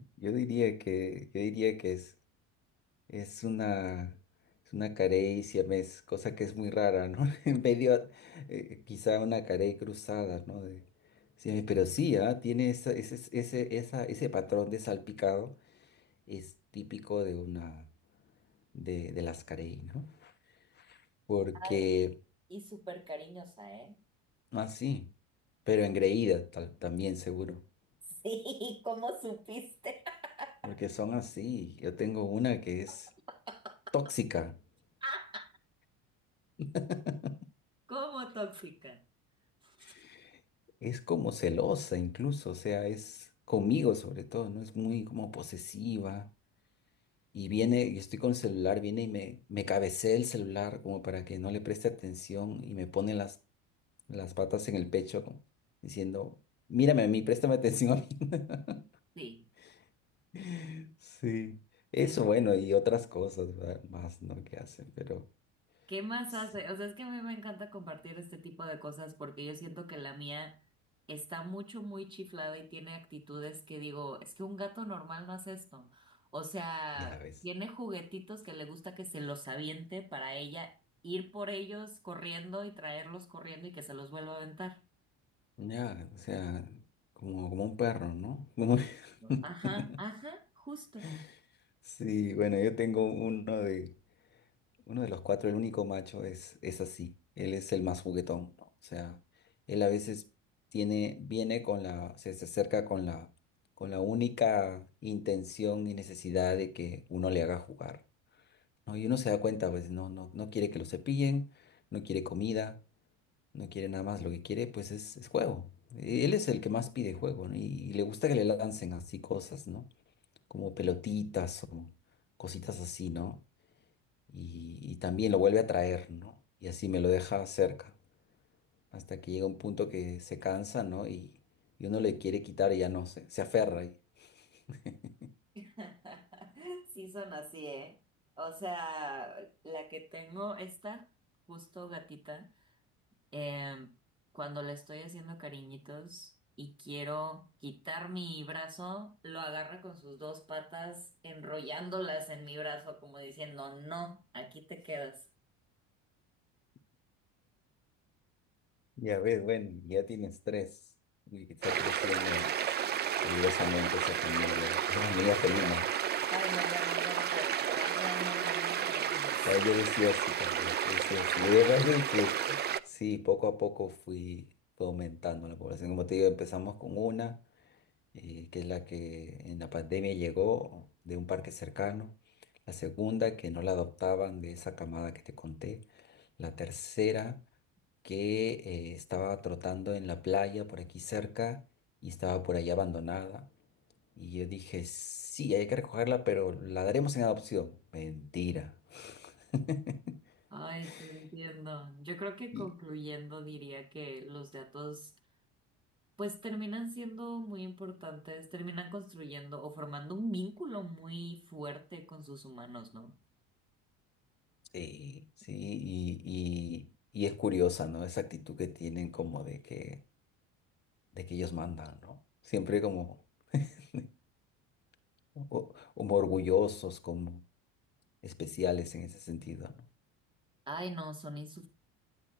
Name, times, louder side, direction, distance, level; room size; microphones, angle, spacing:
voice 1, 0.0-2.1 3.1-4.1 4.7-10.8 11.4-15.5 16.3-17.8 18.7-20.3 20.9-21.0 21.3-22.1 24.5-25.1 25.7-27.6 30.6-33.1 33.9-34.5 36.6-37.4 39.8-40.3 40.8-46.3 47.3-53.3 54.1-55.4 55.8-56.3 56.7-58.8 60.3-61.6 61.9-65.2 77.1-77.3 85.6-86.8 87.2-89.7 91.0-91.4 92.0-93.9 94.9-99.2 99.7-100.2 100.7-103.3 103.8-108.0 108.9-111.5 111.9-112.8 113.5-119.8 120.5-121.9 122.4-123.4 124.3-126.3 126.6-127.9 128.9-131.3 131.8-134.3 134.7-135.3 159.0-160.7 161.3-162.5 163.2-165.8 169.4-174.4 174.8-177.4 178.1-182.1 182.7-187.4 188.0-191.6 192.0-193.5 194.2-200.2 200.8-201.1 202.5-202.6 214.7-216.9 217.1-220.0 221.2-222.2 222.4-223.2 223.5-224.1 225.4-227.4 228.2-229.7, left 8 dB, 30° left, 1.1 m, -33 dB
voice 2, 21.6-21.9 22.5-24.0 28.2-30.8 32.9-33.0 33.3-33.8 35.0-35.5 37.9-39.0 39.6-39.9 59.2-59.5 62.0-62.2 65.9-70.5 71.1-80.8 81.0-84.8 89.2-91.1 135.6-138.0 138.4-141.0 141.5-142.5 143.3-143.9 144.3-146.3 146.6-155.2 166.3-169.5 200.5-205.1 206.2-213.1 230.7-231.7, right 1 dB, 15° right, 2.0 m, -42 dB
sound 1, 161.6-172.8, right 9 dB, 30° right, 0.5 m, -32 dB
10.0 x 8.4 x 2.6 m
supercardioid pair, 110°, 32 cm